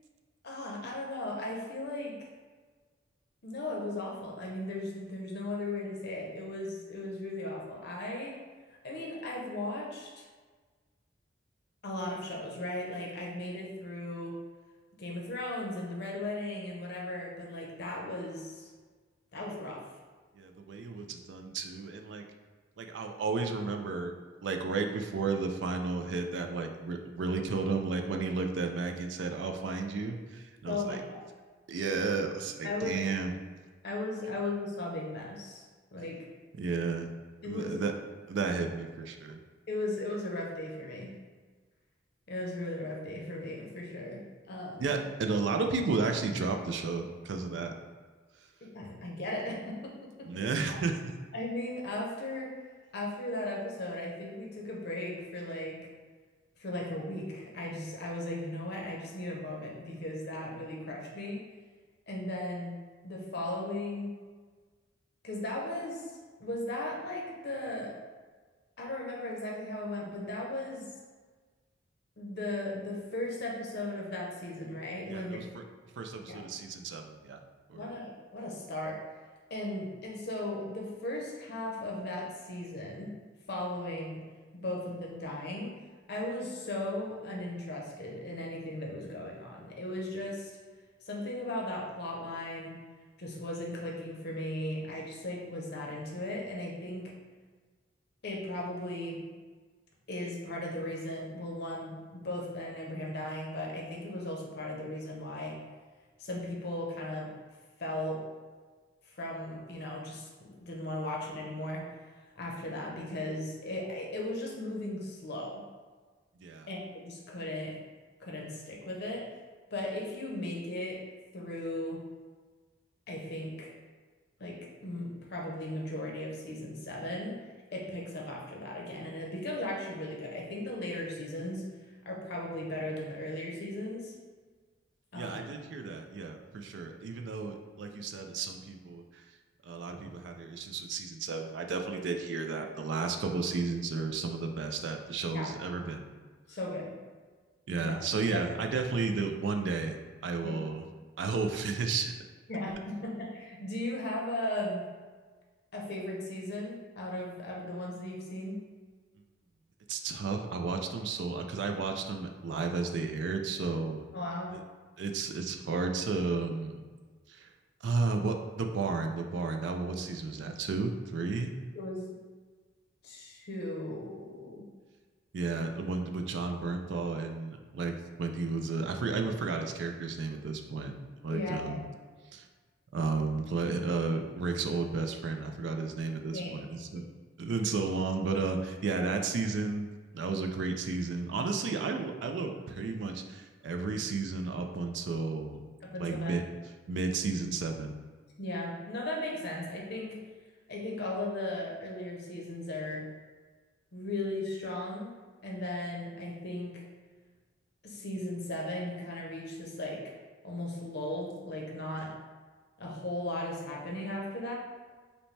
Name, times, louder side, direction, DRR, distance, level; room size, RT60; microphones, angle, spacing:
voice 1, 0.4-2.3 3.4-8.3 8.8-10.2 11.8-14.3 15.0-18.7 19.3-19.9 30.6-31.2 32.6-33.1 33.8-35.6 35.9-36.2 37.4-37.8 39.7-41.1 42.3-45.0 48.6-49.9 50.2-50.5 51.3-52.5 52.9-55.8 56.6-61.4 62.1-62.8 63.0-64.1 65.2-67.9 68.8-70.9 72.2-75.4 76.3-76.4 77.7-79.0 79.5-83.1 83.5-84.2 84.5-85.7 86.1-90.5 91.1-92.8 93.2-97.1 98.2-99.3 100.1-105.6 106.2-107.3 107.8-108.2 109.2-111.9 112.4-115.6 116.7-117.8 118.2-119.3 119.7-121.0 121.3-122.0 123.1-123.7 124.4-127.3 127.7-131.6 132.1-134.1 135.1-135.5 145.3-145.5 146.5-146.9 147.8-148.0 148.3-148.4 150.4-150.5 152.5-154.8 155.7-158.6 164.1-164.6 171.7-172.1 173.0-174.7 181.3-181.8 186.3-186.5 186.9-187.0 188.9-189.1 195.8-196.3 198.4-200.2 200.7-203.1 203.9-205.1 205.4-206.9 207.8-210.1 210.4-212.1 212.8-214.5, left 1 dB, 60° left, -1 dB, 0.8 m, -37 dB
voice 2, 20.3-22.2 22.8-24.1 24.4-31.0 31.7-33.3 36.6-37.1 37.5-37.9 38.3-39.4 44.8-47.7 50.3-51.1 75.1-75.6 76.0-77.4 77.7-77.9 116.4-116.7 135.1-139.2 139.6-146.0 147.7-150.8 151.2-152.1 159.9-164.0 164.5-164.6 165.0-166.8 167.3-167.5 167.8-171.5 175.3-181.0 181.2-181.8 182.3-182.5 182.9-187.0 187.4-189.9 190.1-195.6 196.0-196.4 196.9-198.0 212.0-212.1, right 4 dB, 65° right, 5 dB, 0.4 m, -33 dB
5.2 x 2.2 x 3.2 m, 1.4 s
head